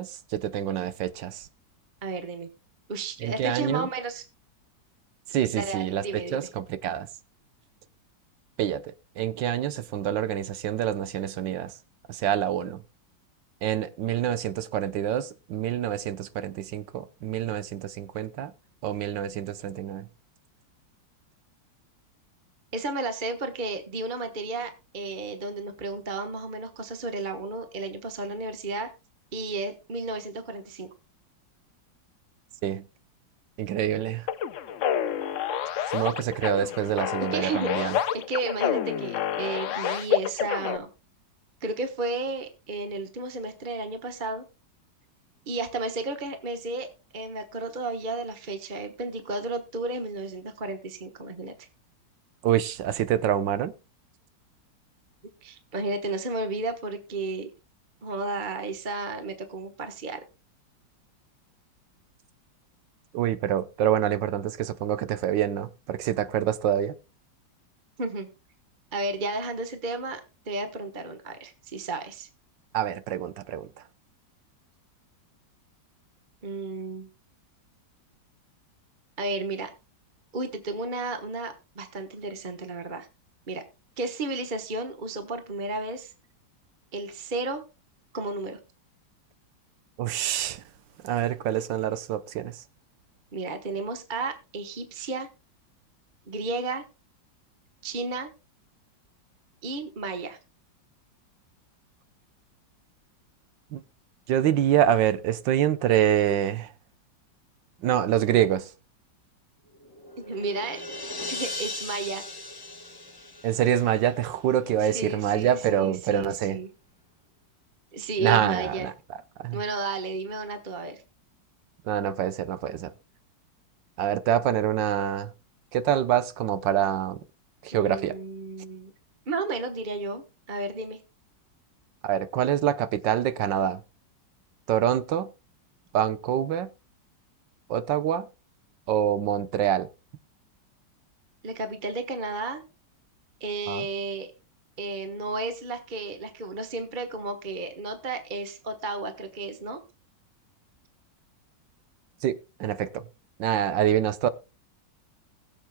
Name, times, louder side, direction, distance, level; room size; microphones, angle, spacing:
voice 1, 0.0-1.5 3.2-3.9 5.3-7.1 8.6-11.7 12.1-12.8 13.6-18.5 18.8-20.1 32.6-32.8 33.6-34.3 35.9-38.0 52.4-53.7 63.1-67.0 72.7-73.7 90.0-90.6 91.0-92.6 103.7-103.8 104.3-106.7 107.8-108.7 113.4-116.6 118.2-118.9 119.4-119.6 121.8-122.9 124.0-125.3 125.7-127.2 127.6-128.2 132.0-133.8 134.7-135.3 135.9-136.7 137.7-138.3 138.9-139.9 143.7-143.9 152.2-153.1 153.4-154.3, right 10 dB, 80° right, 1.4 m, -26 dB
voice 2, 2.0-2.5 2.9-4.2 5.5-6.5 22.7-28.9 29.3-30.9 37.3-37.7 38.1-40.9 41.6-44.4 45.5-51.5 55.4-57.5 58.0-60.2 68.0-68.3 68.9-72.3 76.4-77.1 79.2-79.7 80.3-83.1 83.5-83.6 84.0-86.1 86.9-87.6 88.1-88.6 93.3-95.3 96.3-96.9 97.8-98.3 99.6-100.4 110.2-110.8 111.3-112.2 114.8-116.7 117.9-118.9 119.5-121.0 127.7-128.9 129.3-131.0 141.4-142.6 143.4-144.3 144.8-149.8, right 3 dB, 30° right, 1.0 m, -33 dB
sound 1, 34.3-40.8, left 9 dB, 75° left, 0.7 m, -28 dB
sound 2, 109.7-114.3, left 2 dB, 20° left, 0.5 m, -38 dB
21.0 x 7.6 x 2.2 m
omnidirectional pair, 2.0 m